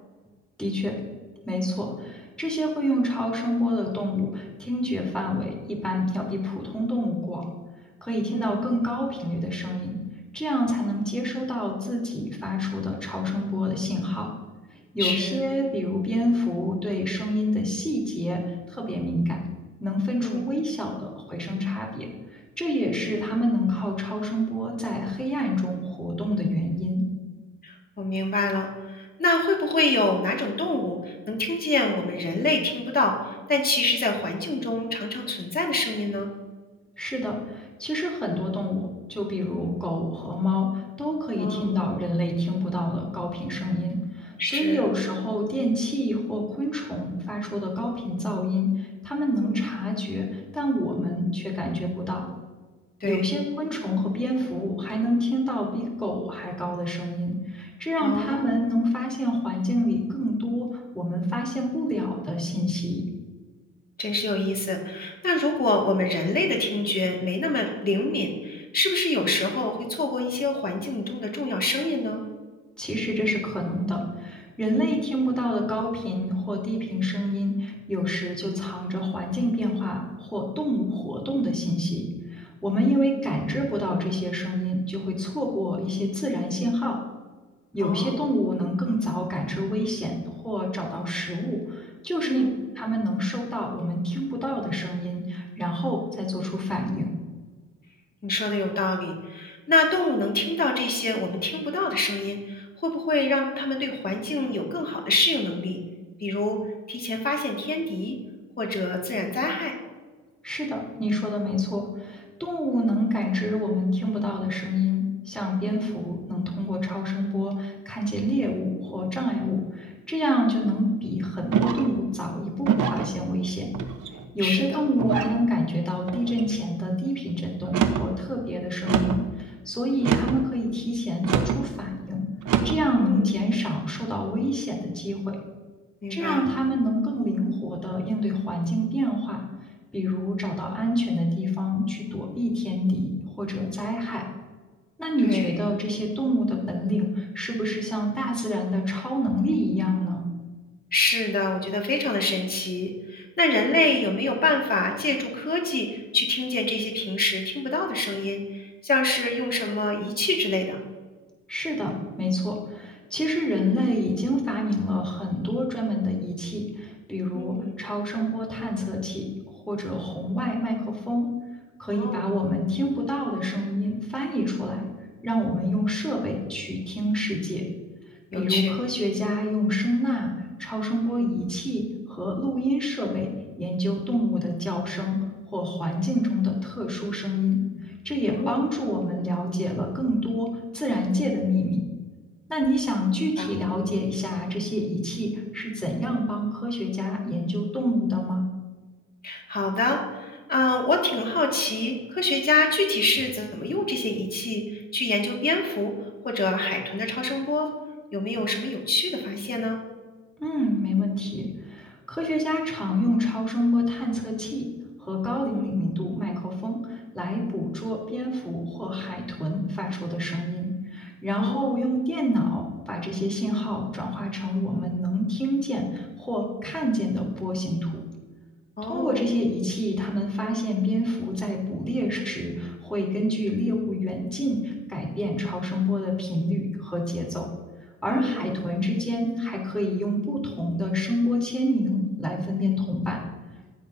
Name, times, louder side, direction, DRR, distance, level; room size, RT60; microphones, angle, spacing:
voice 1, 0.6-1.0 1.4-7.5 8.0-10.0 10.3-14.3 14.9-19.4 19.8-27.0 37.0-52.3 53.0-63.0 72.8-82.0 82.3-87.0 87.7-92.4 92.8-97.1 110.4-123.7 124.3-132.2 132.6-135.4 136.1-139.4 139.9-144.2 145.0-150.2 161.5-171.3 171.8-174.9 175.2-177.6 178.3-180.3 180.6-183.3 183.6-185.2 185.5-191.8 192.5-198.4 210.4-214.7 215.0-228.0 228.8-237.4 238.0-243.2, left 1 dB, 5° left, -1 dB, 3.6 m, -27 dB
voice 2, 15.0-15.4 20.2-20.4 23.0-23.2 27.6-36.3 39.5-39.7 41.4-41.9 44.4-44.8 49.4-49.6 53.0-53.2 58.0-58.6 64.0-72.2 74.7-74.9 87.8-88.2 92.2-92.5 98.2-105.8 106.2-106.6 106.9-108.2 108.6-109.8 115.6-115.8 124.4-124.8 132.9-133.5 136.0-136.5 145.2-145.6 150.9-160.8 167.3-167.7 171.9-172.3 178.3-178.7 181.1-181.3 188.3-188.7 193.4-193.5 199.2-207.7 208.1-209.8 215.5-215.7 221.4-221.8 228.8-229.2 238.1-238.6, left 2 dB, 30° left, 1 dB, 2.1 m, -26 dB
Foley Object Metal Chest Open&Close Mono, 121.5-122.0 122.6-123.1 123.7-124.3 125.0-125.4 126.1-126.5 127.6-128.1 128.9-129.3 130.0-130.4 131.2-131.6 132.4-132.8, right 7 dB, 80° right, 1.0 m, -24 dB
15.5 x 8.5 x 2.8 m, 1.3 s
cardioid pair, 90°, 30 cm